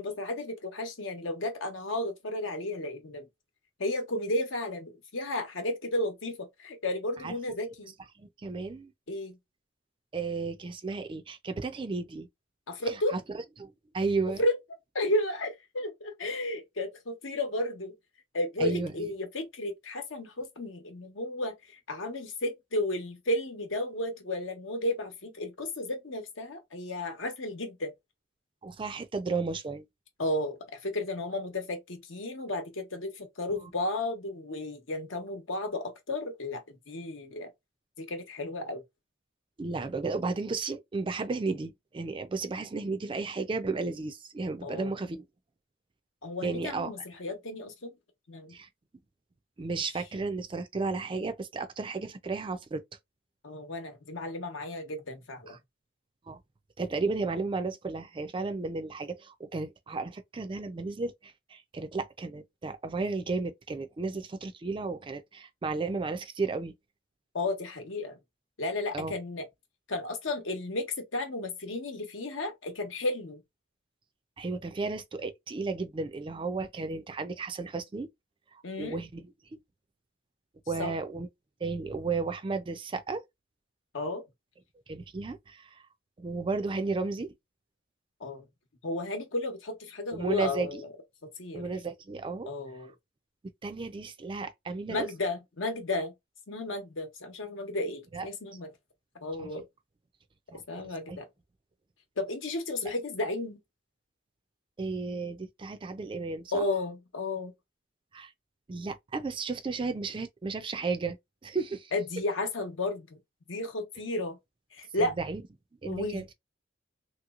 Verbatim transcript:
المسرحيات اللي بتوحشني يعني لو جت أنا هاقعد أتفرّج عليها، لإن هي كوميدية فعلًا وفيها حاجات كده لطيفة، يعني برضه منى عارفة في زكي مسرحية كمان إيه؟ آآ كان اسمها إيه؟ كانت بتاعة هنيدي، عفروتو؟ عفروتو أيوه. عفروتو أيوه كانت خطيرة برضه. آآ باقول أيوه، لِك أيوه. إيه، هي فكرة حسن حسني إن هو عامل سِت والفيلم دوّة والّا إن هو جايب عفريت، القصة ذات نفسها هي عسل جدًا. وفيها حتّة دراما شوية. آه، فكرة إن هُم متفككين وبعد كده ابتدوا يفكّروا في آه. بعض وينتموا لبعض أكتر، لأ دي دي كانت حلوة أوي. لأ بجد وبعدين بُصّي، باحب هنيدي، يعني بُصّي باحس إن هنيدي في أي حاجة بيبقى لذيذ، يعني بيبقى دمّه آه. خفيف. هو هنيدي يعني عمل آه. مسرحيات تاني أصلًا؟ أنا مش فاكرة إني اتفرّجت له على حاجة، بس أكتر حاجة فاكراها عفروتو. آه، وأنا، دي معلّمة معايا جدًا فعلًا. آه، هي تقريبًا هي معلّمة مع الناس كلّها، هي فعلًا من الحاجات وكانت على فكرة إنها لمّا نزلت كانت لأ، كانت viral جامد، كانت نزلت فترة طويلة وكانت معلّمة مع ناس كتير أوي. آه، دي حقيقة. لا، لا، لأ، آه. كان كان أصلًا الmix بتاع الممثلين اللي فيها كان حلو. أيوه، كان فيها ناس تقا تقيلة جدًا، اللي هو كان أنتِ عندِك حسن حسني إمم. وهنيدي و صح. ومين تاني و وأحمد السقا آه. كان فيها، وبرضه هاني رمزي. آه، هو هاني كل ما بيتحط في حاجة هو ومنى زكي خطير. ومنى زكي آه، آه. والتانية دي اسمها أمينة رزق. ماجدة، ماجدة، اسمها ماجدة، بس أنا مش عارفة ماجدة إيه، بس هي بجد؟ اسمها ماجدة. لأ مش عارفة، آه، مش اسمها عارفة اسمها. ماجدة. طَب أنتِ شُفتِ مسرحية الزعيم؟ آآ دي بتاعة عادل إمام صح؟ آه، آه. لأ، بس شُفت مشاهد مش شاهد ما شافش حاجة. أ دي عسل برضه، دي خطيرة. بس لأ الزعيم اللي و كان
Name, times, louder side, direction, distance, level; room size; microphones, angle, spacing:
voice 1, 0.0-3.3 3.8-7.9 9.1-9.4 12.7-13.2 14.4-14.6 14.9-17.9 18.3-27.9 30.2-37.5 38.0-38.8 44.6-44.9 46.2-47.9 48.3-48.5 53.4-55.6 67.3-68.2 68.6-69.5 69.9-73.4 78.6-79.0 80.8-80.9 83.9-84.2 88.2-88.5 88.8-90.8 91.4-91.7 92.5-92.9 94.9-96.1 96.5-98.7 99.2-99.6 100.7-101.3 102.2-103.6 106.5-107.5 111.9-113.2 113.5-114.4 114.7-115.1 115.8-116.2, left 2 dB, 75° left, 1.0 m, -33 dB
voice 2, 8.2-8.9 10.1-12.3 12.9-13.2 13.6-14.4 18.6-19.1 28.6-29.8 39.6-45.2 46.4-46.9 48.5-48.7 49.6-52.8 55.5-55.6 56.3-56.4 56.8-66.7 68.9-69.1 74.4-78.1 78.5-79.3 80.7-81.3 81.6-83.2 84.9-85.8 86.2-87.3 90.1-90.8 91.5-92.5 93.6-95.1 98.1-98.3 99.4-99.6 100.5-100.6 101.1-101.2 104.8-106.6 108.1-108.3 108.7-111.2 111.4-111.9 115.0-115.4 115.8-116.3, right 3 dB, 25° right, 0.3 m, -33 dB
3.0 x 2.9 x 2.4 m
head